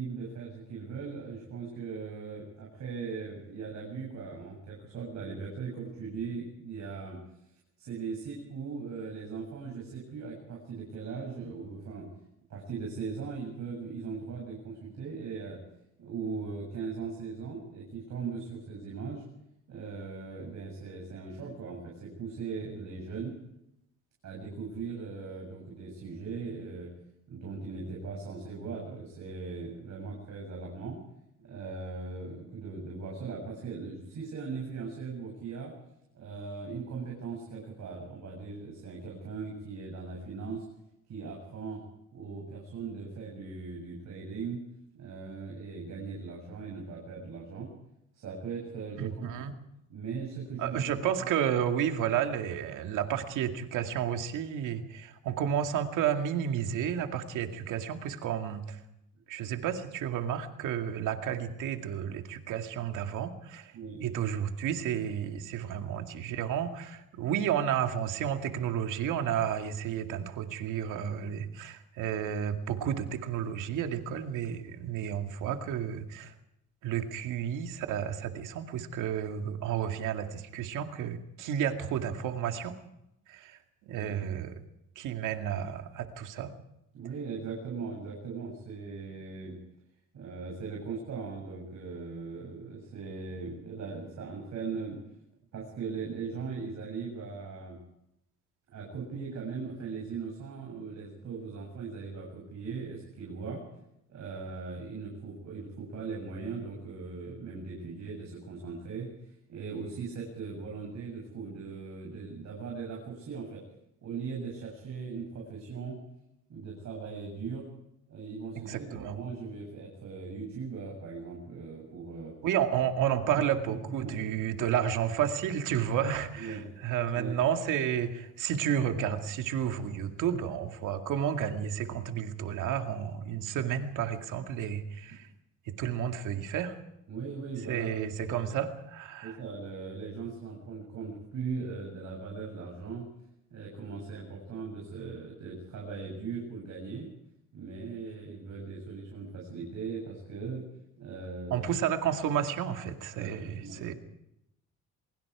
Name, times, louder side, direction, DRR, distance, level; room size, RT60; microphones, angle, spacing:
voice 1, 0.0-7.2 7.8-12.1 12.5-15.6 16.0-19.2 19.7-23.4 24.2-26.9 27.3-31.0 31.4-35.7 36.1-40.6 41.1-41.8 42.1-44.6 44.9-47.7 48.1-49.5 49.9-50.8 63.7-64.0 83.9-84.1 86.9-89.6 90.1-95.0 95.5-97.8 98.7-103.6 104.1-113.6 114.0-116.0 116.5-117.7 118.1-122.4 124.0-124.3 126.4-126.6 127.1-127.3 137.1-137.9 138.3-138.5 139.2-143.1 143.5-147.1 147.5-150.6 151.0-151.7 153.1-154.0, right 5 dB, 65° right, -2 dB, 7.7 m, -39 dB
voice 2, 49.0-49.5 50.6-58.8 59.3-63.7 64.0-76.3 76.8-82.8 83.3-84.5 85.0-86.5 118.7-119.2 122.4-135.3 135.7-136.8 137.7-139.4 151.5-153.9, right 9 dB, 90° right, 5 dB, 2.2 m, -31 dB
24.5 x 22.5 x 4.9 m, 0.82 s
cardioid pair, 90°, 30 cm